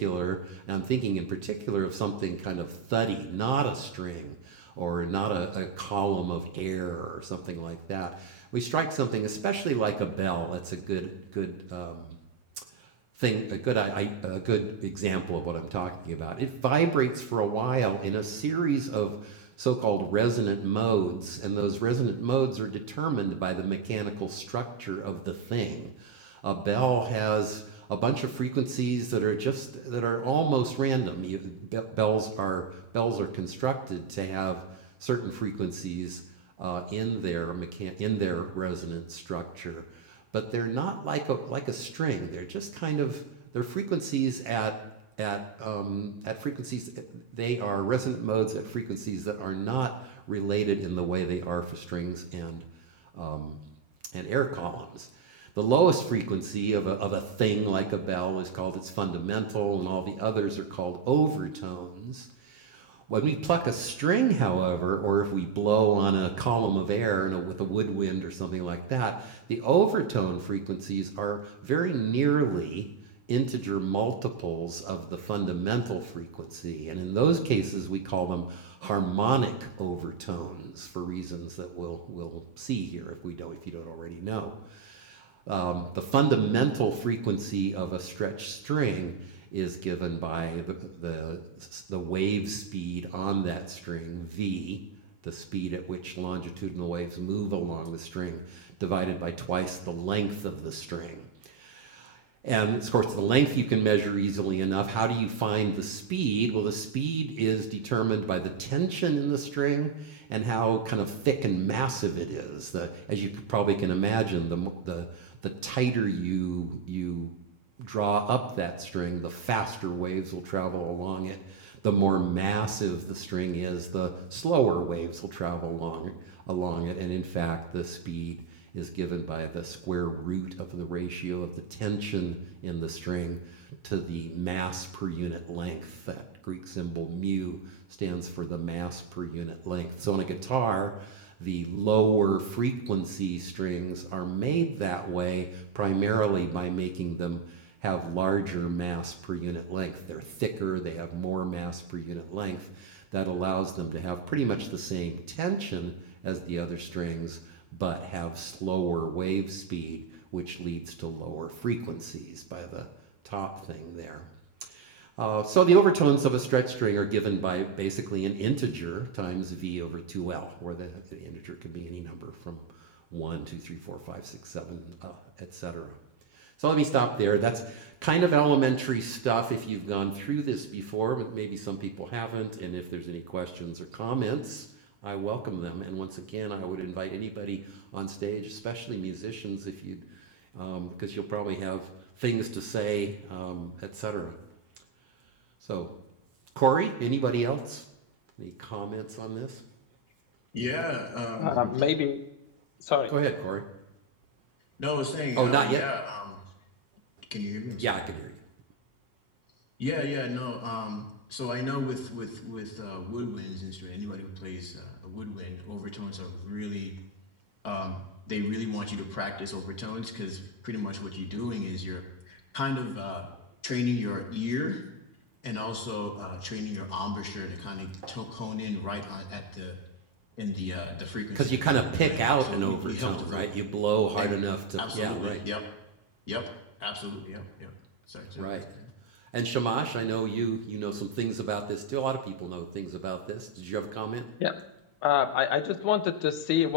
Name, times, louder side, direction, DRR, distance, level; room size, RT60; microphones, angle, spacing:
voice 1, 0.0-12.2 13.2-27.6 27.9-32.6 32.9-34.6 35.0-36.2 36.6-39.8 40.1-43.2 43.5-44.7 45.2-46.9 47.3-52.6 53.2-53.6 54.1-72.9 73.3-89.1 89.5-91.4 91.7-94.8 95.2-101.2 101.6-102.2 102.4-115.3 115.6-117.3 117.8-126.1 126.5-128.4 128.7-132.4 132.6-133.4 133.8-137.6 138.0-147.4 147.8-155.9 156.2-157.4 157.8-160.0 160.3-162.9 163.3-164.2 164.7-172.6 173.1-175.1 175.4-176.0 176.6-184.7 185.0-187.6 187.9-190.0 190.5-191.8 192.2-194.3 195.7-195.9 196.6-197.8 198.4-199.6 203.1-203.6 205.4-205.8 207.8-208.3 228.0-228.2 231.4-235.4 238.4-238.6 239.3-244.3, right 7 dB, 65° right, 6 dB, 1.7 m, -29 dB
voice 2, 200.5-201.6 204.8-206.4 207.3-207.9 209.8-211.0 211.3-216.9 217.6-223.3 223.6-224.8 225.4-229.8 230.4-233.5 234.2-234.3 234.8-235.6 236.3-236.4 236.8-237.7 238.1-238.9, left 3 dB, 35° left, 2 dB, 1.9 m, -34 dB
voice 3, 201.4-202.2 202.8-203.1 244.4-244.5 245.0-246.7, left 10 dB, 85° left, 11 dB, 2.2 m, -26 dB
18.5 x 17.0 x 2.8 m, 0.89 s
omnidirectional pair, 3.4 m